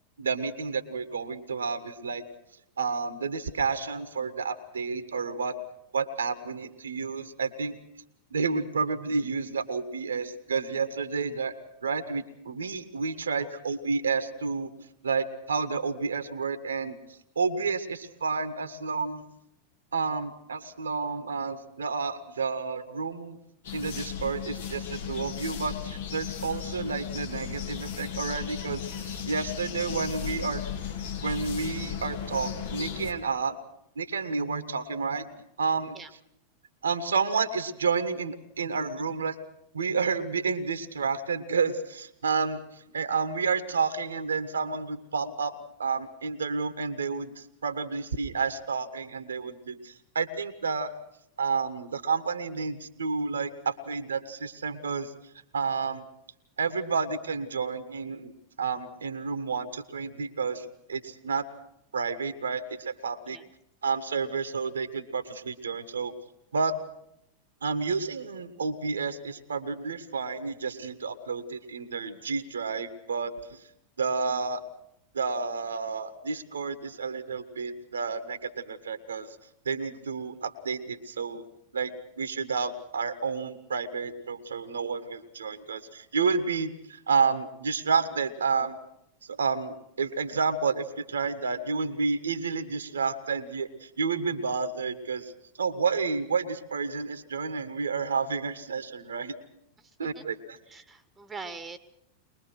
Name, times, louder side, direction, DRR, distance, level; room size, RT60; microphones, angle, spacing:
voice 1, 0.2-2.2 2.8-5.6 5.9-7.8 8.3-11.5 11.8-14.7 15.0-17.0 17.3-19.2 19.9-23.4 23.7-30.6 31.2-33.6 33.9-36.0 36.8-39.4 39.7-50.9 51.4-55.1 55.5-56.1 56.6-58.3 58.6-61.5 61.9-63.4 63.8-66.1 66.5-66.8 67.6-73.6 74.0-74.6 75.1-79.4 79.6-81.4 81.7-88.8 89.2-95.3 95.6-99.3 100.0-100.6, right 5 dB, 70° right, 13 dB, 1.4 m, -30 dB
sound 1, 23.6-33.1, left 8 dB, 60° left, 2.2 m, -35 dB
voice 2, 100.7-101.8, right 4 dB, 15° right, 12 dB, 1.4 m, -42 dB
22.5 x 21.0 x 6.3 m, 0.77 s
figure-of-eight pair, 90°, 0 cm